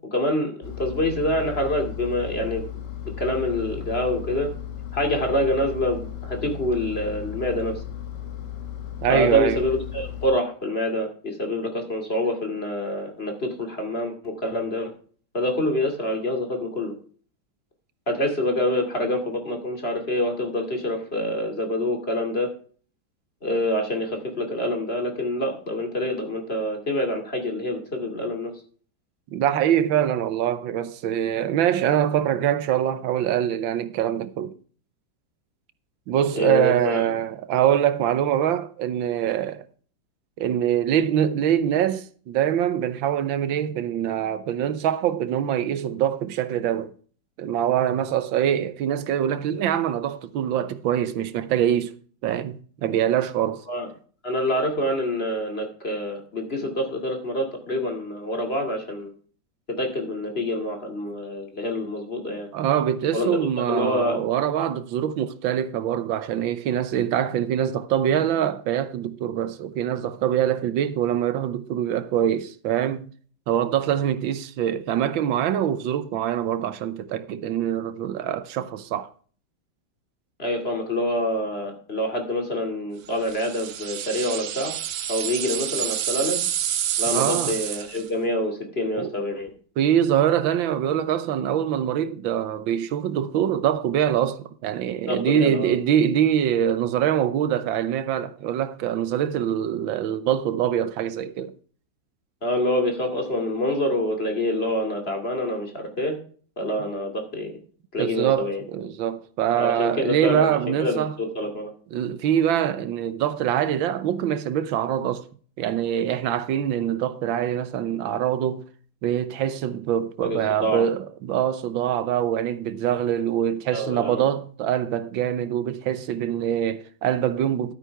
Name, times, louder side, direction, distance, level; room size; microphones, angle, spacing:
voice 1, 0.1-2.6 3.2-4.5 4.9-7.8 9.1-14.9 15.3-16.9 18.1-22.5 23.4-28.5 36.3-37.0 53.7-53.9 54.2-59.1 59.8-62.5 63.1-64.2 80.4-84.7 85.1-86.4 87.0-89.5 95.1-95.7 102.4-106.2 106.6-107.6 107.9-108.6 109.6-111.7 120.2-120.9 123.7-124.3, left 1 dB, 30° left, 2.6 m, -26 dB
Engine, 0.6-10.3, left 10 dB, 60° left, 1.9 m, -35 dB
voice 2, 9.0-9.6 29.3-34.5 36.1-39.7 40.4-46.9 47.4-51.9 52.2-53.6 62.5-73.1 73.5-79.1 87.1-87.6 88.9-89.1 89.8-101.5 108.0-111.1 111.9-115.3 115.6-118.6 119.0-127.7, right 10 dB, 85° right, 1.6 m, -24 dB
sound 1, 83.3-88.1, right 10 dB, 60° right, 1.1 m, -28 dB
12.5 x 9.4 x 3.4 m
omnidirectional pair, 2.1 m